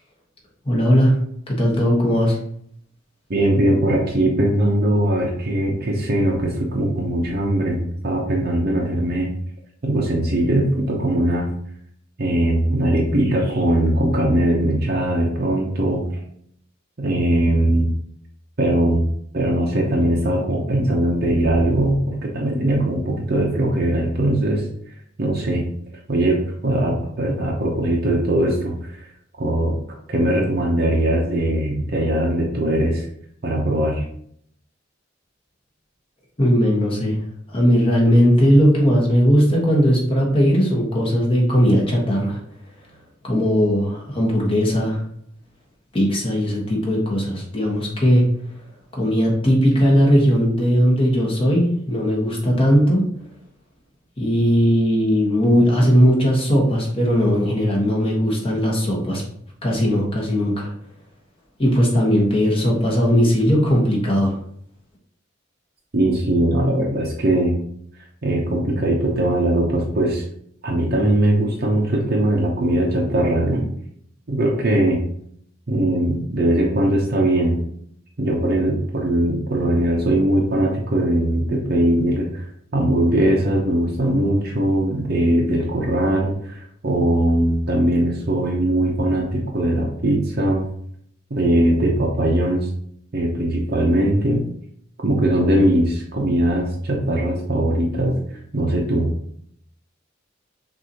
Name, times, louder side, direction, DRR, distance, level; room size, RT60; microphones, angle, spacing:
voice 1, 0.6-1.1 1.5-2.4 36.4-37.2 37.5-42.4 43.2-45.0 45.9-48.2 48.9-53.0 54.2-59.2 59.6-60.7 61.6-64.4, equal, 30° left, -3 dB, 1.4 m, -18 dB
voice 2, 3.3-9.3 9.8-11.5 12.2-16.0 17.0-17.9 18.6-19.1 19.3-24.6 25.2-25.7 26.1-29.1 29.4-29.8 30.1-33.1 33.4-34.0 65.9-67.6 68.2-70.2 70.6-73.7 74.3-75.0 75.7-77.6 78.2-82.4 82.7-90.7 91.3-92.7 93.1-94.4 95.0-98.1 98.5-99.1, right 1 dB, 55° right, -2 dB, 0.8 m, -20 dB
6.2 x 2.7 x 2.9 m, 0.66 s
head